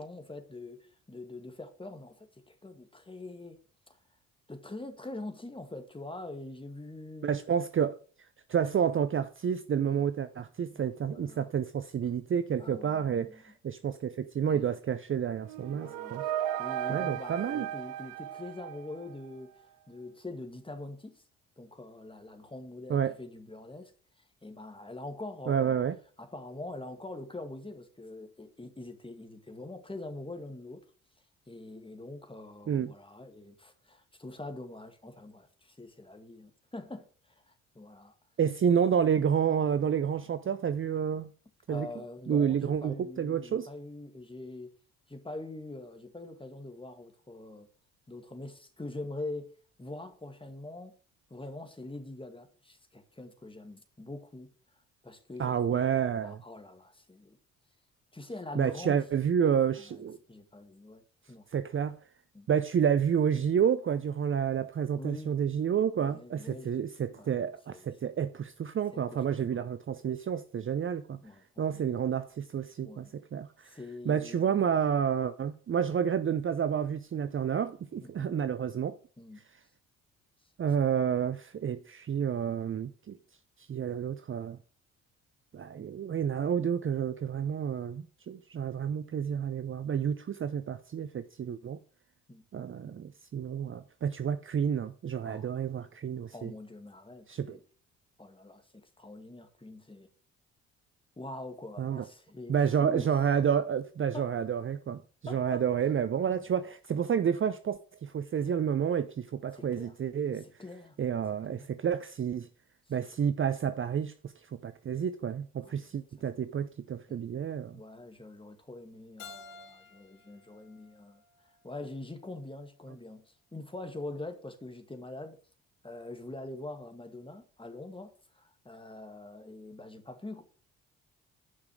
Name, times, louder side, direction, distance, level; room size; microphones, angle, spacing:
voice 1, 0.0-3.6 3.9-4.0 4.5-7.3 9.8-10.1 10.7-11.5 12.0-12.2 12.6-13.6 14.5-14.6 15.7-16.3 16.6-21.2 21.6-25.8 26.2-30.8 31.5-38.1 41.7-44.7 45.1-47.7 48.1-49.5 49.8-51.0 51.3-54.5 55.0-57.4 58.1-59.1 59.4-61.5 62.3-62.5 65.0-65.3 66.0-66.7 67.2-67.4 67.7-67.9 68.9-69.2 69.5-69.7 71.2-71.9 72.8-73.1 73.6-74.7 78.0-78.4 79.2-79.4 91.5-91.6 92.3-92.4 95.2-95.5 96.3-97.6 98.2-100.1 101.2-103.4 104.1-104.3 105.3-105.7 106.2-106.5 109.5-109.9 110.3-111.0 111.5-111.7 115.6-115.9 116.2-116.3 117.1-117.2 117.7-121.2 121.6-125.4 125.8-130.4, left 2 dB, 15° left, 2.1 m, -44 dB
voice 2, 7.2-8.0 8.5-16.2 16.9-17.7 22.9-23.1 25.5-25.9 32.7-32.9 38.4-41.3 41.7-41.9 42.3-43.7 55.4-56.4 58.5-60.2 61.5-62.0 62.5-71.2 71.6-73.1 73.3-73.7 74.1-79.0 80.6-83.2 83.7-84.6 85.5-91.8 92.5-96.5 97.3-97.6 101.8-102.1 102.5-110.4 111.0-112.5 112.9-114.1 114.6-117.8, right 8 dB, 35° right, 0.7 m, -30 dB
sound 1, 15.4-19.3, right 12 dB, 70° right, 0.7 m, -36 dB
Keyboard (musical), 119.2-122.0, left 4 dB, 70° left, 2.3 m, -52 dB
10.0 x 6.0 x 6.3 m
hypercardioid pair, 50°, 38 cm